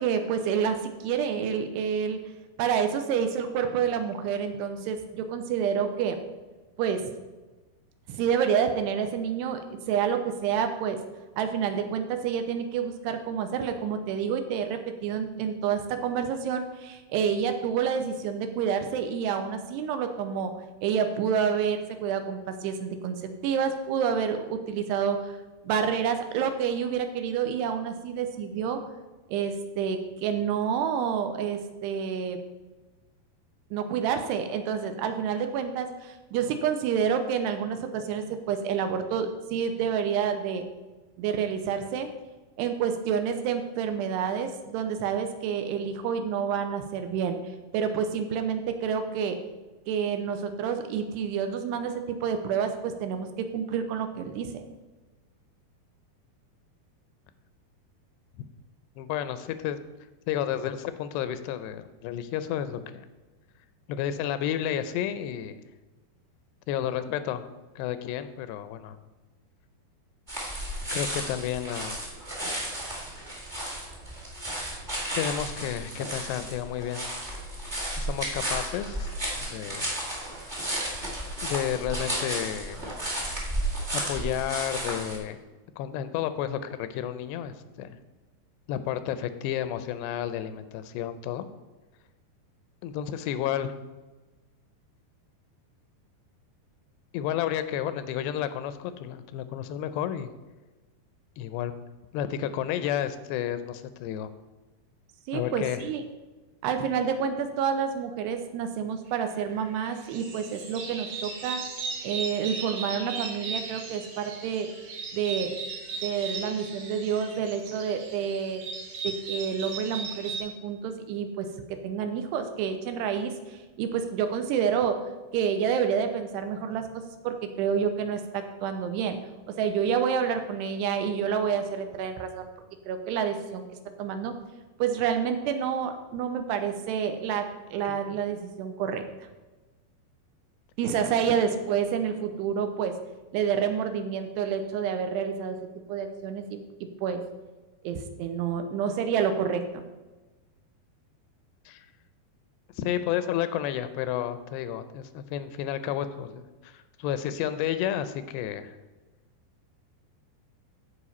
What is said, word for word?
que pues él así quiere, él, él, para eso se hizo el cuerpo de la mujer. Entonces yo considero que pues sí debería de tener a ese niño, sea lo que sea, pues al final de cuentas ella tiene que buscar cómo hacerle. Como te digo y te he repetido en, en toda esta conversación, ella tuvo la decisión de cuidarse y aún así no lo tomó. Ella pudo haberse cuidado con pastillas anticonceptivas, pudo haber utilizado barreras, lo que ella hubiera querido, y aún así decidió este, que no, este, no cuidarse. Entonces, al final de cuentas, yo sí considero que en algunas ocasiones pues el aborto sí debería de, de realizarse en cuestiones de enfermedades donde sabes que el hijo no va a nacer bien, pero pues simplemente creo que, que nosotros, y si Dios nos manda ese tipo de pruebas, pues tenemos que cumplir con lo que Él dice. Bueno, sí, te, te digo, desde ese punto de vista de religioso es lo que, lo que dice en la Biblia y así, y te digo, lo respeto a cada quien, pero bueno, creo que también uh, tenemos que, que pensar, digo, muy bien, si somos capaces de, de realmente apoyar de, en todo pues lo que requiere un niño, este la parte afectiva, emocional, de alimentación, todo. Entonces igual, igual habría que, bueno, digo, yo no la conozco, tú la, tú la conoces mejor, y igual platica con ella, este, no sé, te digo. Sí, pues qué... sí. Al final de cuentas, todas las mujeres nacemos para ser mamás y pues es lo que nos toca. Eh, el formar una familia creo que es parte de... de la misión de Dios, del hecho de, de, de que el hombre y la mujer estén juntos y pues que tengan hijos, que echen raíz. Y pues yo considero que ella debería de pensar mejor las cosas, porque creo yo que no está actuando bien. O sea, yo ya voy a hablar con ella y yo la voy a hacer entrar en razón, porque creo que la decisión que está tomando pues realmente no, no me parece la, la, la decisión correcta. Quizás a ella después en el futuro pues le dé remordimiento el hecho de haber realizado ese tipo de acciones y, y pues este, no, no sería lo correcto. Sí, podés hablar con ella, pero te digo, es, al fin, fin y al cabo es tu, tu decisión de ella, así que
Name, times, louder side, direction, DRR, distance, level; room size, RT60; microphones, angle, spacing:
voice 1, 0.0-2.2 2.6-6.2 6.8-7.0 8.1-11.0 11.4-20.5 20.8-23.2 23.4-25.4 25.6-28.8 29.3-32.4 33.7-40.7 41.2-42.1 42.6-47.4 47.7-49.4 49.9-54.6 105.3-106.0 106.6-111.6 112.0-114.7 115.1-115.5 116.0-118.6 119.0-121.5 121.8-123.3 123.8-125.0 125.3-129.2 129.5-132.5 132.9-133.6 134.0-134.3 134.8-139.0 140.8-142.9 143.3-145.6 145.9-146.6 147.0-147.2 147.8-149.8, right 7 dB, 90° right, 7 dB, 2.9 m, -28 dB
voice 2, 59.0-59.8 60.3-63.1 63.9-65.6 66.7-67.4 67.8-69.0 70.9-72.1 75.1-77.1 78.0-79.1 79.5-80.0 81.4-82.9 83.9-85.4 85.8-87.9 88.7-91.5 92.8-93.8 97.1-100.3 101.4-101.7 102.1-104.3 105.3-105.8 137.9-138.0 151.7-151.9 152.8-158.8, left 10 dB, 85° left, 12 dB, 2.7 m, -31 dB
sound 1, 70.3-85.2, right 1 dB, 35° right, 0.7 m, -33 dB
sound 2, 109.2-109.7 110.0-120.4, right 4 dB, 60° right, 3.1 m, -37 dB
14.5 x 5.2 x 4.2 m, 1.2 s
omnidirectional pair, 4.8 m